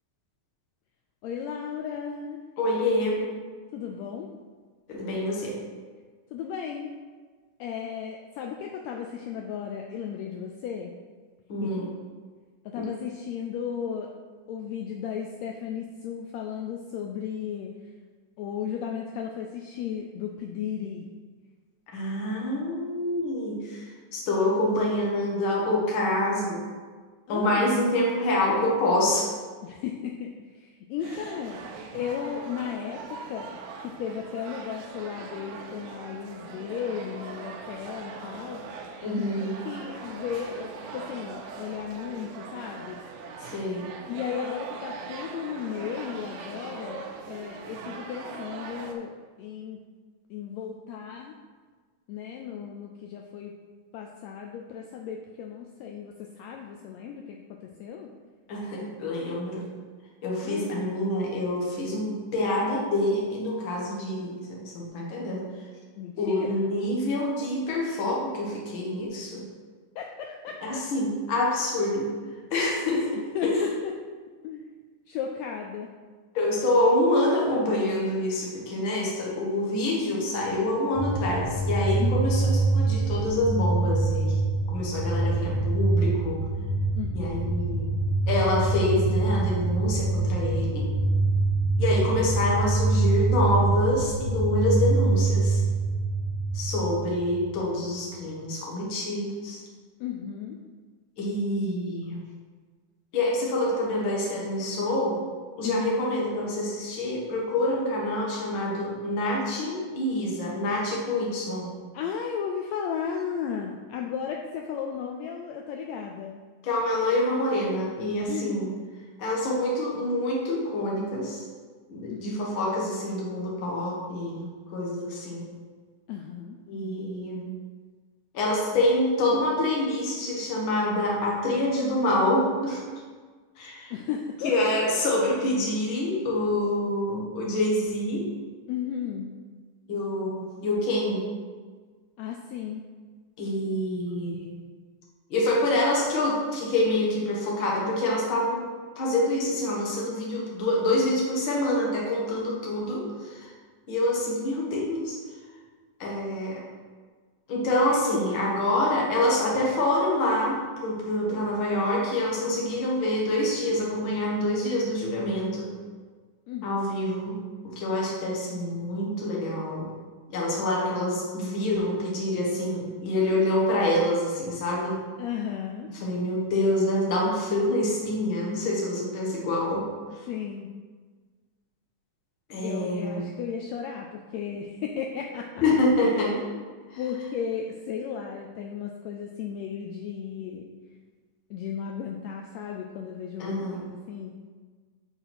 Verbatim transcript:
Oi, Laura, Oiê, tudo bom? tudo bem e você? Tudo bem. É, sabe o que é que eu estava assistindo agora e lembrei de você? Hum, Eu estava assistindo o vídeo da Stephanie Su falando sobre o julgamento que ela foi assistir do P. Diddy. ai, estou acompanhando a- o caso o mais em Aham. tempo real que eu posso. Então, eu, na época que teve até o negócio lá dele tomar o ex dele no hotel e tal, eu meio Uhum, que ver, tipo assim, olhar muito, sabe? sim. E aí, agora que tá tudo no meio agora, é, eu fico pensando em, em voltar, né, no, no que já foi passado para saber, porque eu não sei. Você sabe? Você lembra o que que aconteceu? Lembro. Eu fiz, a menina, eu fiz um P H D no caso de, você não tá entendendo, o Mentira! nível de hiperfoco que eu fiquei nisso, assim, absurdo. Chocada. Eu estou há um ano acompanhando isso, porque, né, esta- o vídeo saiu há um ano atrás. E aí começou a explodir todas as bombas e começou a galera vir a público. E Uhum. aí ela fez, né, a denúncia contra ele. E aí começaram a surgir novas, inúmeras denúncias sobre todos os crimes cometidos. Uhum. E, e aí você falou que tá vendo da Stephanie Soul. Já recomendo para você assistir. Procura um canal chamado Nath e Isa. Nath com Y. Ah, eu ouvi falar! Agora que você falou o nome, eu, eu tô ligada. Que é uma loira e uma morena. E assim, Uhum. elas são muito, muito icônicas de fofocas assim do mundo pop e coisas assim. Aham. E elas têm toda uma playlist chamada A Tríade do Mal, que é sobre o P. Diddy, o, o Jay-Z Uhum. e o, e o Kanye. Ah, sim. E, e foi por elas que eu fiquei meio que hiper focada, porque elas estavam fazendo isso, assim, ó, lançando vídeo, do- dois vídeos por semana, até contando tudo. E eu assim, meu Deus. Então, assim, agora elas até foram lá pro, pro, pra Nova York e elas conseguiram ver dois dias, acompanharam dois dias do julgamento ao Uhum. vivo, o que eu acho que deve ser muito legal. Elas falaram que elas viram o Pediri assim, e ele olhou pra elas assim, sabe? Aham. Eu falei, meu Deus, deve dar um frio na espinha. Não sei se você pensa igual. Sim. Eu, eu É... acho que eu ia chorar, porque porque, sei lá, eu tenho umas coisas assim meio de de não aguentar, sabe? Quando eu vejo alguma Aham. coisa assim.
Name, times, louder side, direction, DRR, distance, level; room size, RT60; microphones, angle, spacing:
voice 1, 1.2-2.4 3.7-4.3 6.3-6.9 7.6-10.9 11.6-11.7 12.6-14.1 14.5-17.7 18.4-21.1 27.3-27.7 29.6-31.6 31.9-33.5 33.8-38.6 39.0-43.0 44.1-49.8 50.3-51.4 52.1-53.5 53.9-58.1 60.4-60.8 66.0-66.7 70.0-70.8 73.3-73.9 74.4-74.7 75.1-75.9 82.0-82.1 87.0-87.5 92.0-92.3 100.0-100.6 105.6-105.8 111.9-116.4 118.3-118.7 122.1-122.4 126.1-126.6 133.9-134.5 138.7-139.3 142.2-142.8 158.3-158.4 166.5-167.0 175.2-175.9 180.3-180.7 182.6-186.6 187.0-190.7 191.5-194.3, left 8 dB, 85° left, 2 dB, 1.5 m, -35 dB
voice 2, 2.6-3.3 4.9-5.6 11.5-11.9 12.8-12.9 21.9-26.6 27.3-29.3 39.0-39.5 43.4-43.9 58.5-59.6 60.2-65.5 66.2-69.4 70.6-72.1 72.5-73.6 76.3-84.4 84.7-86.5 87.1-87.9 88.3-90.9 91.8-95.6 96.5-99.6 101.2-102.3 103.1-105.2 105.6-111.7 116.6-118.7 119.2-121.4 121.9-125.5 126.7-127.5 128.3-132.8 133.6-133.9 134.4-138.3 139.9-141.2 143.4-144.6 145.3-148.6 149.0-153.5 153.9-155.2 156.0-156.6 157.5-165.7 166.6-169.9 170.3-175.0 175.9-179.9 180.1-180.3 182.5-183.3 185.6-186.4 186.9-187.0 193.4-193.9, left 1 dB, 50° left, -3 dB, 1.8 m, -26 dB
sound 1, 31.0-49.0, right 5 dB, 75° right, 1.9 m, -41 dB
sound 2, 80.9-97.8, right 3 dB, 45° right, 2.5 m, -25 dB
6.7 x 4.0 x 5.9 m, 1.5 s
omnidirectional pair, 3.6 m